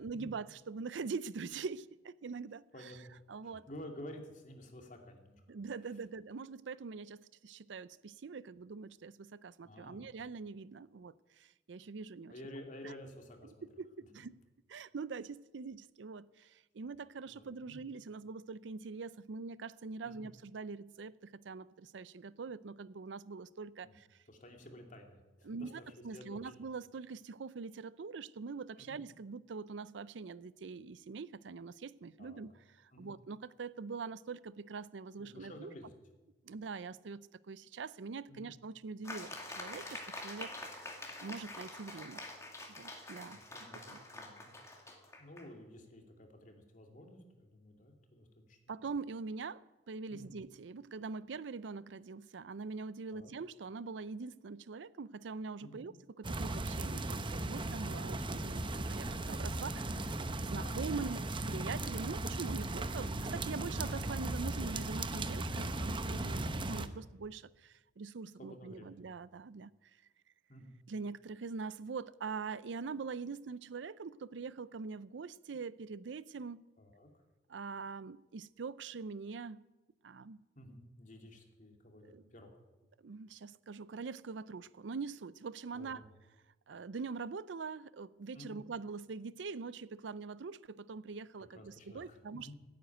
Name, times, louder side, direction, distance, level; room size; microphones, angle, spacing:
voice 1, 0.0-2.9 3.3-3.7 5.5-12.3 13.4-14.4 14.7-24.2 25.4-32.5 32.8-35.7 36.4-42.2 42.7-43.4 43.9-44.0 48.7-49.6 49.9-55.9 56.2-60.2 60.4-69.7 70.9-76.7 77.5-79.6 80.0-80.4 82.0-82.2 83.0-86.1 86.7-92.5, right 4 dB, 80° right, 0.5 m, -43 dB
voice 2, 3.4-5.4 9.6-10.0 12.3-13.7 14.0-14.1 17.3-17.8 20.0-20.3 23.8-24.0 24.3-25.8 26.1-26.5 28.8-29.0 32.2-32.4 32.9-33.1 35.2-35.9 38.3-38.5 43.2-44.5 45.2-48.6 50.1-50.3 53.1-53.3 55.6-55.8 57.9-58.4 60.6-60.9 66.3-66.6 68.4-69.0 70.5-70.7 76.8-77.1 80.6-82.5 85.7-86.0 88.3-88.6 91.5-92.6, left 1 dB, 45° left, 2.5 m, -52 dB
sound 1, 39.0-45.5, left 2 dB, 15° left, 2.4 m, -46 dB
sound 2, 56.2-66.9, right 2 dB, 25° right, 0.8 m, -37 dB
16.5 x 9.2 x 9.1 m
head